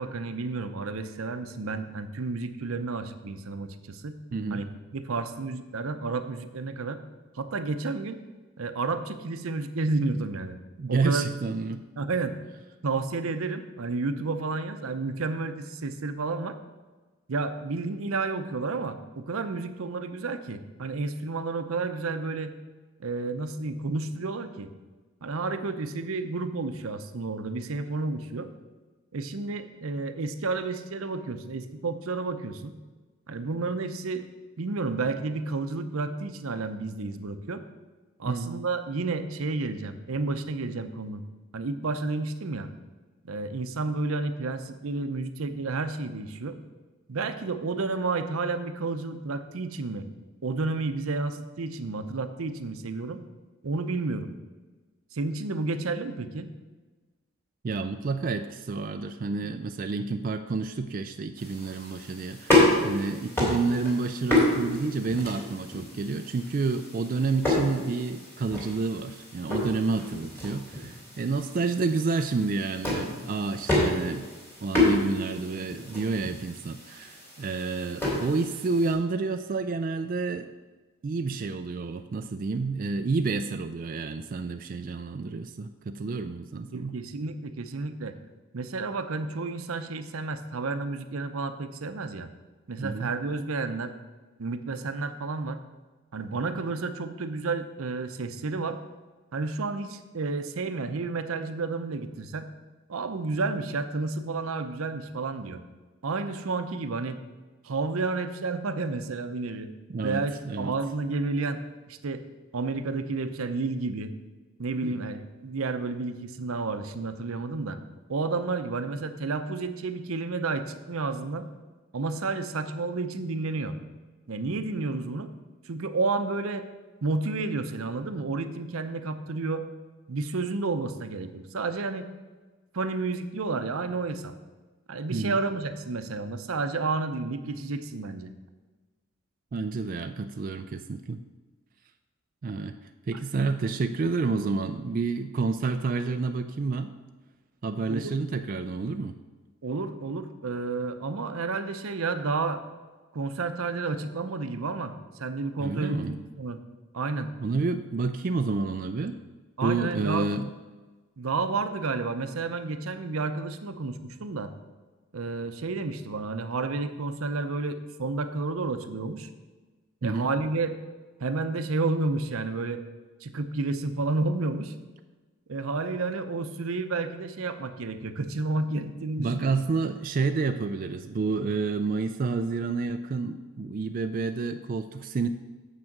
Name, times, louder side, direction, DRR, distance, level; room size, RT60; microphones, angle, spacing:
voice 1, 0.0-4.2 4.5-7.0 7.4-8.2 8.6-10.6 10.9-11.2 12.0-12.4 12.8-16.6 17.3-22.5 23.0-24.7 25.2-28.5 29.1-32.8 33.3-34.3 34.6-37.6 38.2-41.2 41.5-42.7 43.2-46.6 47.1-50.1 50.4-53.2 53.6-54.3 55.1-56.5 59.4-59.6 86.7-88.2 88.5-92.3 92.7-93.9 94.4-95.6 96.1-98.8 99.3-102.5 102.9-105.6 106.0-107.2 107.6-109.7 110.0-110.3 110.6-112.2 112.5-114.1 114.6-117.8 118.1-121.5 121.9-123.8 124.3-125.3 125.7-126.7 127.0-129.7 130.1-132.1 132.7-134.3 134.9-138.3 147.9-148.1 149.6-152.6 153.1-156.6 156.9-157.3 159.6-160.3 161.2-164.5 165.1-169.3 170.0-170.8 171.2-172.8 173.2-174.7 175.5-179.5, right 3 dB, 85° right, 10 dB, 0.7 m, -31 dB
voice 2, 4.3-4.7 10.8-11.8 38.2-38.6 57.6-74.3 74.6-80.5 81.0-87.0 92.8-93.1 109.9-110.8 114.8-115.0 135.1-135.4 139.5-141.2 142.4-142.8 143.1-146.9 147.6-149.2 155.6-156.1 157.4-159.2 159.6-160.5 170.0-170.3 179.2-185.3, right 4 dB, 40° right, 8 dB, 0.3 m, -29 dB
sound 1, 61.4-78.9, left 2 dB, 10° left, 3.0 m, -29 dB
7.6 x 6.3 x 5.9 m, 1.3 s
head